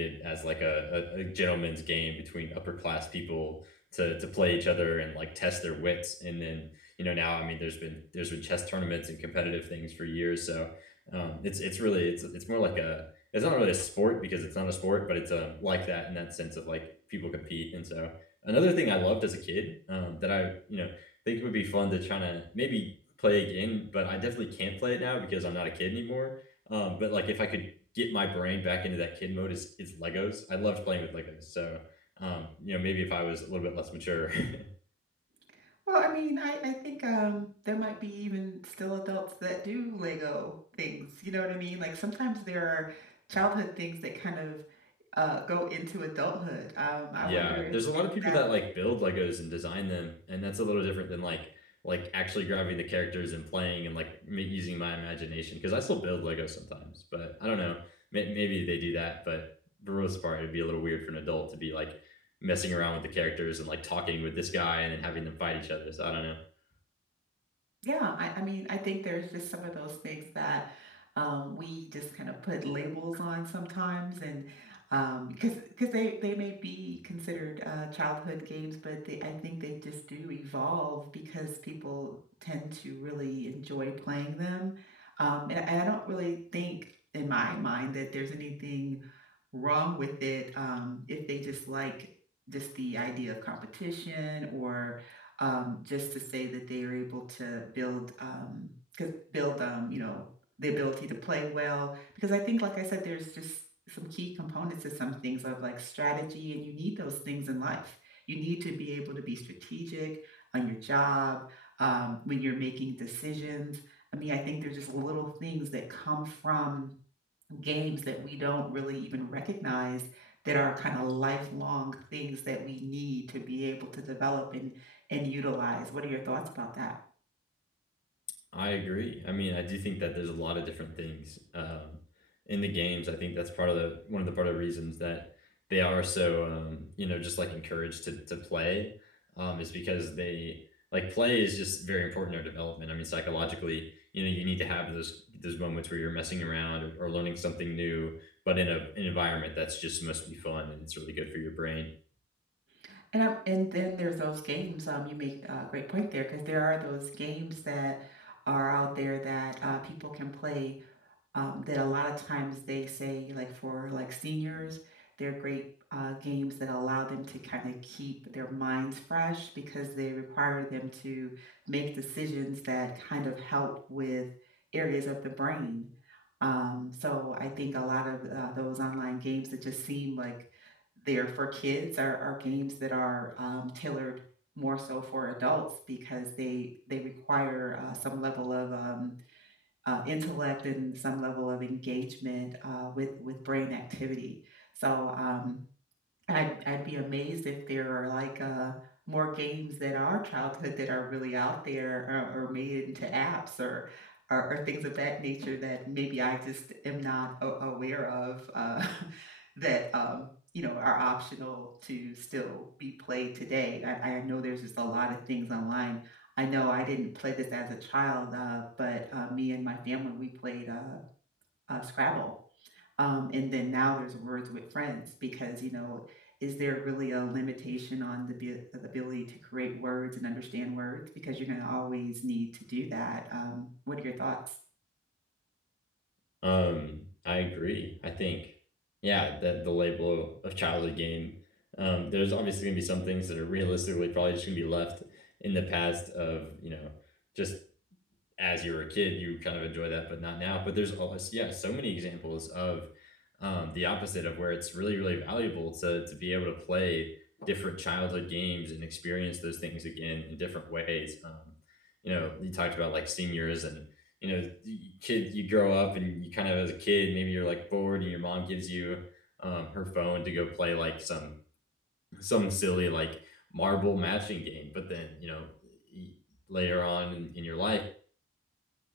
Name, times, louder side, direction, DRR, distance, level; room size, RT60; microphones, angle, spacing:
voice 1, 0.0-3.5 3.9-6.6 7.0-13.0 13.3-16.8 17.1-18.1 18.4-22.9 23.2-26.3 26.7-27.6 27.9-31.8 32.2-34.6 47.2-51.4 51.8-57.8 58.1-59.4 59.8-61.9 62.4-66.4 128.5-132.0 132.5-135.2 135.7-138.9 139.4-140.5 140.9-143.8 144.1-151.9 236.4-238.5 239.0-241.3 241.8-246.9 247.4-247.5 248.4-252.8 253.4-257.1 257.4-261.5 262.0-263.8 264.2-269.0 269.4-271.3 272.1-275.5 275.9-276.1 276.5-277.8, left 2 dB, 60° left, 1 dB, 4.3 m, -32 dB
voice 2, 35.9-44.6 45.1-48.4 67.8-86.8 87.1-89.2 89.5-92.1 92.5-98.7 99.0-100.2 100.6-103.6 103.9-113.8 114.1-116.9 117.5-126.9 152.8-160.9 161.3-165.6 165.9-174.2 174.7-180.3 180.6-180.7 181.1-184.2 184.6-189.1 189.9-195.6 196.3-198.7 199.1-210.3 210.5-221.0 221.7-222.3 223.0-234.4, right 1 dB, 85° right, -1 dB, 5.4 m, -34 dB
24.5 x 10.5 x 3.4 m, 0.42 s
head